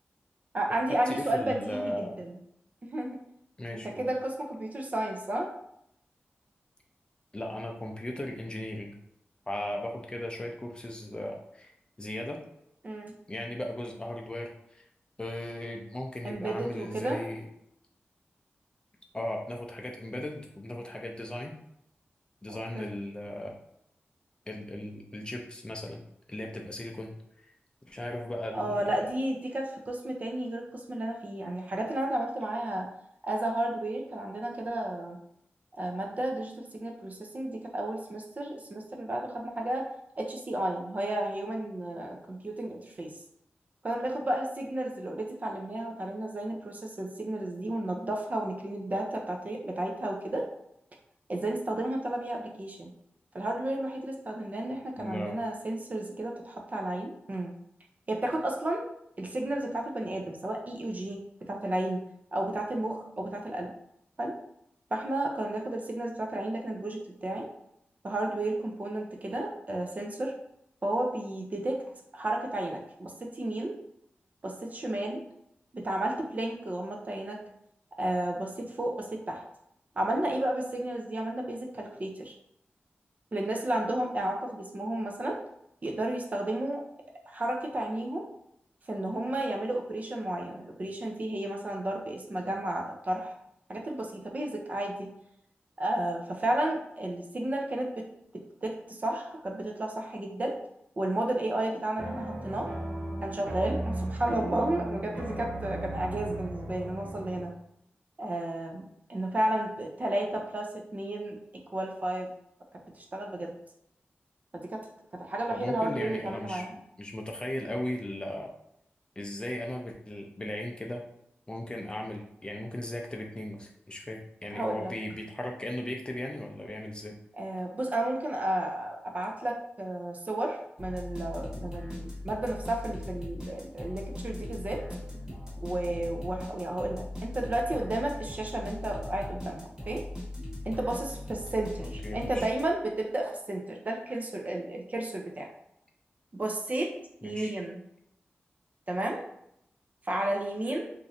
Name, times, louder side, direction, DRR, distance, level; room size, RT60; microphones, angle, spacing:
voice 1, 0.5-2.4 2.8-3.2 3.7-5.5 12.8-13.2 16.2-17.2 22.7-23.0 28.5-32.9 33.2-35.2 35.8-39.8 40.2-43.1 43.8-50.4 51.3-52.9 53.3-57.6 58.1-58.8 59.2-62.0 62.3-63.7 64.2-64.4 64.9-67.5 68.0-70.3 70.8-71.8 72.1-73.8 74.4-75.2 75.7-77.4 78.0-79.5 80.0-82.3 83.3-85.4 85.8-86.8 87.2-88.3 88.9-93.3 93.7-95.1 95.8-98.1 98.3-100.6 101.0-102.7 103.2-107.5 108.2-111.4 111.7-112.3 112.7-113.5 114.5-114.8 115.1-116.8 124.5-124.9 127.4-134.8 135.6-140.0 140.7-145.5 146.3-146.9 147.2-147.8 148.9-149.2 150.0-150.9, right 1 dB, 40° right, 1 dB, 0.6 m, -32 dB
voice 2, 1.1-2.1 3.6-4.1 7.3-8.9 9.5-11.7 12.0-12.4 13.3-14.8 15.2-17.5 19.1-21.6 22.4-23.5 24.5-26.0 26.3-27.1 27.9-29.1 55.0-55.4 115.5-116.7 117.0-118.5 119.2-121.0 121.5-127.1 142.0-142.5 147.2-147.5, left 1 dB, 20° left, 1 dB, 0.5 m, -37 dB
sound 1, 102.0-107.5, right 1 dB, 85° right, 1.2 m, -36 dB
sound 2, 130.8-143.0, left 1 dB, 15° right, 1.1 m, -40 dB
3.0 x 2.6 x 2.6 m, 0.77 s
wide cardioid pair, 115°, 4 cm